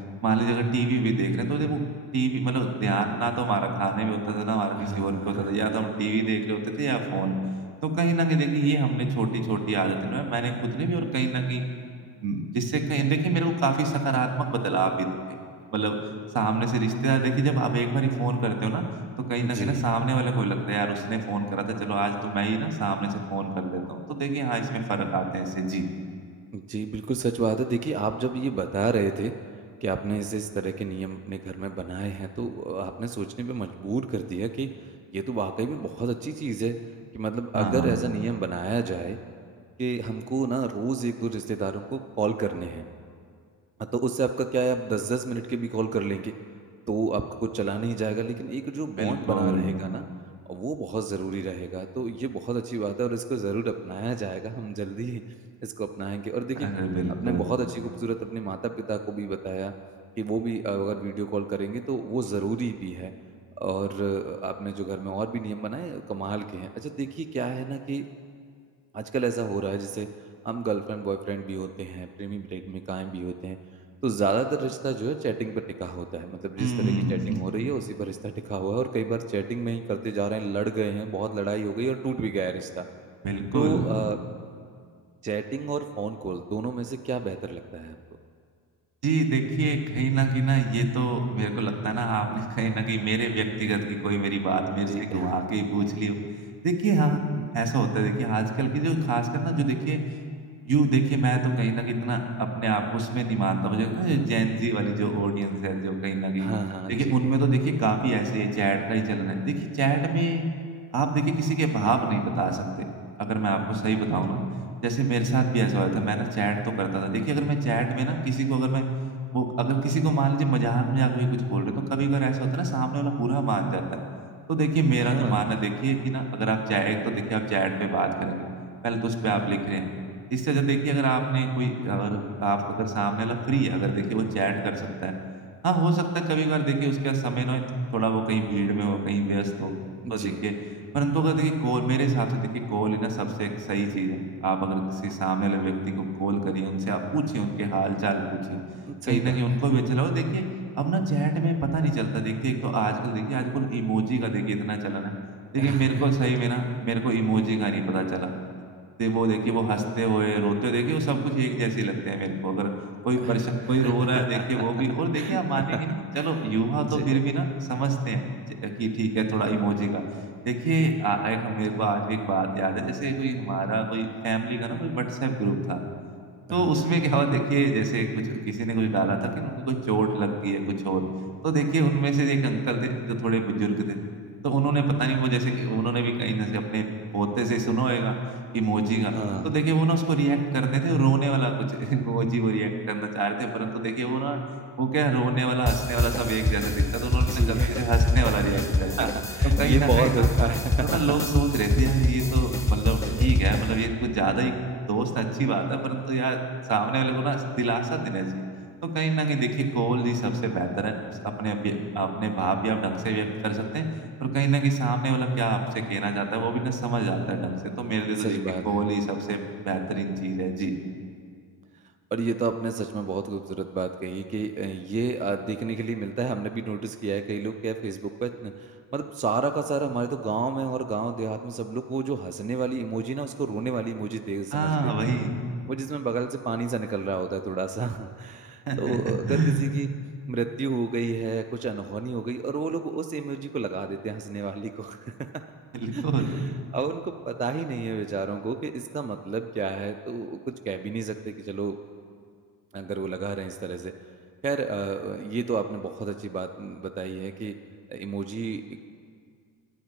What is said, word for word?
मान लीजिए अगर टीवी भी देख रहे हैं तो देखो टीवी मतलब ध्यान ना तो हमारा खाने में होता था, ना हमारा किसी और पे होता था, या तो हम टीवी देख रहे होते थे या फ़ोन। तो कहीं न कहीं देखिए ये हमने छोटी-छोटी आदतें ना मैंने खुद ने भी और कहीं न कहीं उम, जिससे कहीं देखिए मेरे को काफ़ी सकारात्मक बदलाव भी दिखे। मतलब सामने से रिश्तेदार देखिए जब आप एक बारी फ़ोन करते हो ना, तो कहीं न कहीं ना जी, सामने वाले को भी लगता है यार उसने फ़ोन करा था, चलो आज तो मैं ही ना सामने से फ़ोन कर देता हूँ। तो देखिए हाँ, इसमें फ़र्क आते हैं इससे। जी। जी, बिल्कुल सच बात है। देखिए, आप जब ये बता रहे थे कि आपने इस इस तरह के नियम अपने घर में बनाए हैं, तो अ, आपने सोचने पे मजबूर कर दिया कि ये तो वाक़ई में बहुत अच्छी चीज़ है कि मतलब हाँ, अगर ऐसा हाँ। नियम बनाया जाए कि हमको ना रोज़ एक दो रिश्तेदारों को कॉल करने हैं। हाँ, तो उससे आपका क्या है, आप दस दस मिनट के भी कॉल कर लेंगे, तो आपका कुछ चला नहीं जाएगा, लेकिन एक जो बॉन्ड बना बिल्कुल। रहेगा ना, वो बहुत ज़रूरी रहेगा। तो ये बहुत अच्छी बात है और इसको ज़रूर अपनाया जाएगा, हम जल्दी ही इसको अपनाएँगे। और देखिए, अरे आपने बिल्कुल। बहुत अच्छी खूबसूरत अपने माता-पिता को भी बताया कि वो भी अगर वीडियो कॉल करेंगे, तो वो ज़रूरी भी है। और आपने जो घर में और भी नियम बनाए, कमाल के हैं। अच्छा देखिए, क्या है ना कि आजकल ऐसा हो रहा है जैसे हम गर्लफ्रेंड बॉयफ्रेंड भी होते हैं, प्रेमी प्रेमिकाएँ भी होते हैं, तो ज़्यादातर रिश्ता जो है चैटिंग पे टिका होता है। मतलब जिस तरह की चैटिंग हो रही है उसी पर रिश्ता टिका हुआ है और कई बार चैटिंग में ही करते जा रहे हैं, लड़ गए हैं, बहुत लड़ाई हो गई और टूट भी गया है रिश्ता। तो बिल्कुल। अ, चैटिंग और फ़ोन कॉल दोनों में से क्या बेहतर लगता है आपको? जी, देखिए कहीं न कहीं ना ये तो मेरे को लगता है ना आपने कहीं न कहीं मेरे व्यक्तिगत की कोई मेरी बात मेरे जी। से घुमा के ही पूछ ली हो। देखिए हाँ, ऐसा होता है देखिए आजकल की जो ख़ासकर ना जो देखिए यूँ देखिए मैं तो कहीं न कहीं इतना अपने आप को उसमें नहीं मानता, मुझे लगता है जेन ज़ी वाली जो ऑडियंस है जो कहीं न कहीं हाँ, हाँ। देखिए जी, उनमें तो देखिए काफ़ी ऐसे चैट का ही चलन है। देखिए चैट में आप देखिए किसी के भाव नहीं बता सकते। अगर मैं आपको सही बताऊँ ना, जैसे मेरे साथ भी ऐसा हुआ था, मैं ना चैट तो करता था। देखिए अगर मैं चैट में ना किसी को अगर मैं वो अगर किसी को मान लीजिए मज़ाक-मज़ाक में कुछ बोल रहे हो, तो कभी-कभार ऐसा होता है ना सामने वाला बुरा मान जाता है। तो देखिए मेरा जो हाँ, मानना है देखिए कि ना अगर आप चै एक तो देखिए आप चैट पे बात करेंगे, पहले तो उसपे आप लिख रहे हैं। इससे अच्छा देखिए अगर आपने कोई अगर आप अगर सामने वाला फ्री है, अगर देखिए वो चैट कर सकता है। हाँ, हो सकता है कभी-कभार देखिए उसके पास समय ना हो, थोड़ा वो कहीं भीड़ में हो, कहीं व्यस्त हो, तो जी। देखिए परंतु अगर देखिए कॉल मेरे हिसाब से देखिए कॉल ही ना सबसे एक सही चीज़ है। आप अगर किसी सामने वाले व्यक्ति को कॉल करिए, उनसे आप पूछिए, उनके हाल-चाल पूछिए। सही कहीं न कहीं बात है। उनको भी अच्छा लगा। देखिए अब ना चैट में पता नहीं चलता, देखिए एक तो आजकल देखिए आजकल इमोजी का देखिए इतना चलन है। देखिए मेरे को सही में ना मेरे को इमोजी का नहीं पता चला। ते वो देखिए वो हँसते हुए, रोते हुए देखिए वो सब कुछ एक जैसे ही लगते हैं मेरे को। अगर कोई परेशा कोई रो रहा है देखिए वो भी, और देखिए आप मानेंगे नहीं, चलो युवा तो जी। फिर भी ना समझते हैं च कि ठीक है थोड़ा इमोजी का। देखिए अ, एक मेरे को आज भी एक बात याद है, जैसे कोई हमारा कोई फैमिली का ना कोई व्हाट्सएप ग्रुप था। तो हाँ, उसमें क्या हुआ देखिए, जैसे कुछ किसी ने कुछ डाला था कि उनको कोई चोट लग गई है कुछ और। तो देखिए उनमें से एक अंकल थे जो थोड़े बुजुर्ग थे। तो उन्होंने पता नहीं वो जैसे कि उन्होंने भी कहीं न से अपने पोते से सुना होगा इमोजी का। हाँ। तो देखिए वो ना उसको रिएक्ट कर रहे थे, रोने वाला कुछ इमोजी वो रिएक्ट करना चाह रहे थे, परंतु देखिए वो ना वो क्या रोने वाला, हँसने वाला सब एक जैसा दिखता, तो उन्होंने जी। गलती से हँसने वाला रिएक्ट कर दिया। तो कहीं ये न कहीं बहुत ना अच्छा तो ना है। लोग सोच रहे थे यार ये तो मतलब ठीक है, मतलब ये कुछ ज़्यादा ही दोस्त अच्छी बात है, परंतु यार सामने वाले को ना दिलासा देना चाहिए। तो कहीं न कहीं देखिए कॉल ही सबसे बेहतर है। अपने व्य अपने भाव भी आप ढंग से व्यक्त कर सकते हैं और कहीं न कहीं सामने वाला क्या आपसे कहना चाहता है वो भी ना समझ आता है ढंग से। तो मेरे लिए तो सच देखिए बात है। कॉल ही सबसे बेहतरीन चीज़ है। जी। और ये तो आपने सच में बहुत खूबसूरत बात कही कि अ, ये अ, देखने के लिए मिलता है, हमने भी नोटिस किया है, कई लोग क्या है फ़ेसबुक पे न मतलब सारा का सारा हमारे तो गाँव में और गाँव देहात में सब लोग वो जो हँसने वाली इमोजी ना उसको रोने वाली इमोजी दे समझ हाँ, लेते हैं। वही। वो जिसमें बगल से पानी सा निकल रहा होता है थोड़ा-सा। तो अगर किसी की मृत्यु हो गई है, कुछ अनहोनी हो गई और वो लोग उस इमोजी को लगा देते हैं हँसने वाली को। बिल्कुल। अब उनको पता ही नहीं है बेचारों को कि इसका मतलब क्या है, तो कुछ कह भी नहीं सकते कि चलो अगर वो लगा रहे हैं इस तरह से। ख़ैर अ, ये तो आपने बहुत अच्छी बात बताई है कि इमोजी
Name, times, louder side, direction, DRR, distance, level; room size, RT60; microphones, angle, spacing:
voice 1, 0.2-1.8 2.1-7.3 7.8-11.6 12.2-15.1 15.7-16.0 16.3-18.8 19.2-25.9 37.5-38.0 49.0-49.7 56.6-57.5 76.6-77.4 83.2-83.9 89.0-96.2 96.6-100.0 100.6-106.5 106.9-110.4 110.9-112.8 113.2-114.4 114.8-118.9 119.3-124.0 124.5-128.5 128.8-129.8 130.3-135.2 135.6-137.6 137.9-139.7 140.1-140.5 140.9-148.6 149.1-150.4 150.8-155.1 155.5-158.3 159.0-162.7 163.0-168.2 168.6-170.0 170.4-175.8 176.5-181.1 181.4-184.0 184.4-186.8 187.1-188.2 188.5-189.1 189.4-194.4 194.8-199.0 199.6-200.3 200.8-204.5 204.9-206.4 206.7-208.4 208.8-210.9 211.2-213.8 214.2-218.4 218.6-220.7 234.5-235.3 238.7-239.0 239.3-239.6 245.7-246.4, right 4 dB, 55° right, 5 dB, 1.2 m, -25 dB
voice 2, 4.8-5.6 19.4-19.9 26.5-29.3 29.8-36.8 37.1-39.2 39.8-42.8 43.9-46.3 46.9-50.0 50.5-55.2 55.6-56.7 57.2-59.7 60.2-63.1 63.6-68.1 68.9-70.1 70.4-73.6 74.0-82.8 83.5-84.2 85.2-88.0 94.9-95.4 106.4-107.1 125.0-125.6 140.0-140.4 148.9-149.6 155.6-156.1 163.2-164.6 165.1-165.8 166.1-166.5 166.8-167.2 176.5-176.8 189.1-189.6 197.3-198.1 199.0-201.2 203.0-203.3 218.2-218.9 222.1-235.2 235.7-239.9 240.3-245.4 245.9-251.8 252.7-253.9 254.4-257.5 257.9-258.8, right 5 dB, 20° right, 9 dB, 0.4 m, -30 dB
sound 1, 195.7-203.8, left 2 dB, 5° left, 0.7 m, -25 dB
9.0 x 7.7 x 5.2 m, 2.1 s
supercardioid pair, 65°, 44 cm